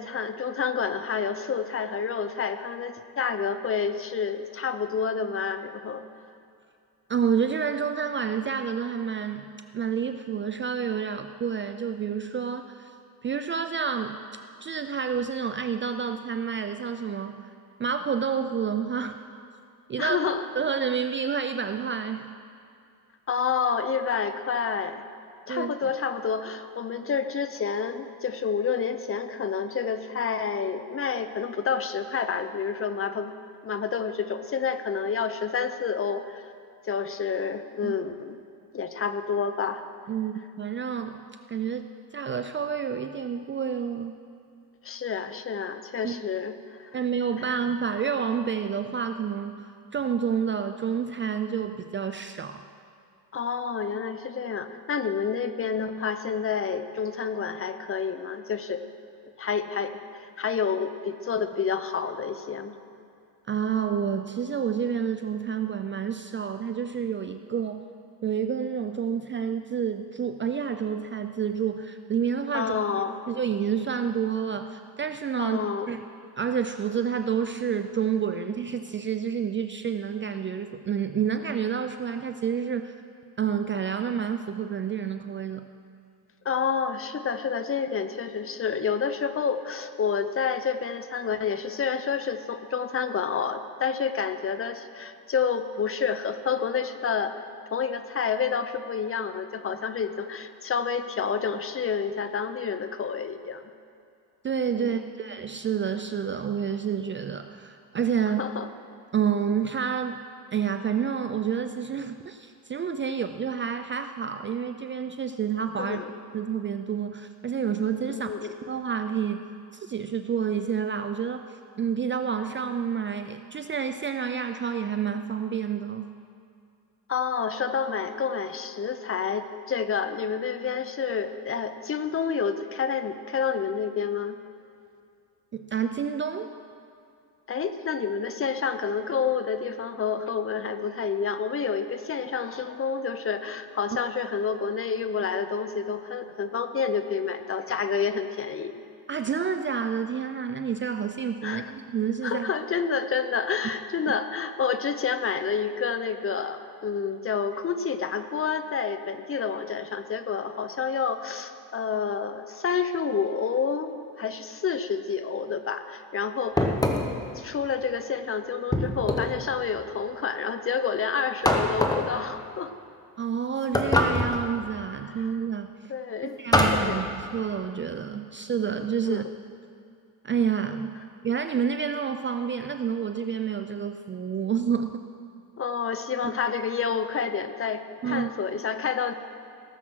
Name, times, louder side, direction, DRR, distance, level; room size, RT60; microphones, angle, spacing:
voice 1, 0.0-6.0 20.0-20.4 23.3-25.0 25.5-33.3 33.6-36.5 36.8-38.4 38.7-39.8 44.8-46.5 46.8-46.9 47.4-47.5 53.3-58.8 59.4-62.8 72.5-73.2 75.4-75.9 86.4-97.4 97.7-103.7 104.8-105.2 108.4-108.7 115.8-116.1 118.1-118.5 127.1-134.4 137.5-148.8 151.4-151.7 152.2-166.7 167.3-172.7 175.1-175.3 175.9-176.4 176.7-177.0 179.0-179.2 185.6-189.1, left 6 dB, 30° left, 10 dB, 0.7 m, -29 dB
voice 2, 7.1-9.5 9.7-12.9 13.2-14.2 14.6-17.5 17.8-19.2 19.9-20.3 20.6-22.3 25.5-25.7 37.8-38.0 40.1-41.2 41.5-44.1 46.0-46.1 46.9-52.7 63.5-67.9 68.2-72.7 73.3-75.6 75.9-76.0 76.4-82.9 83.4-85.7 104.4-108.4 109.1-110.2 110.5-116.0 116.3-118.3 118.7-119.5 119.7-121.4 121.8-126.1 135.5-136.5 149.1-152.5 173.2-175.9 176.4-179.2 180.2-181.0 181.2-185.0 188.0-188.3, right 7 dB, 30° right, 8 dB, 0.4 m, -29 dB
sound 1, 166.6-167.3 168.7-169.4 171.4-172.1 173.7-174.5 176.5-176.9, left 1 dB, 10° left, 1.0 m, -23 dB
17.5 x 7.3 x 6.2 m, 2.4 s
cardioid pair, 110°, 43 cm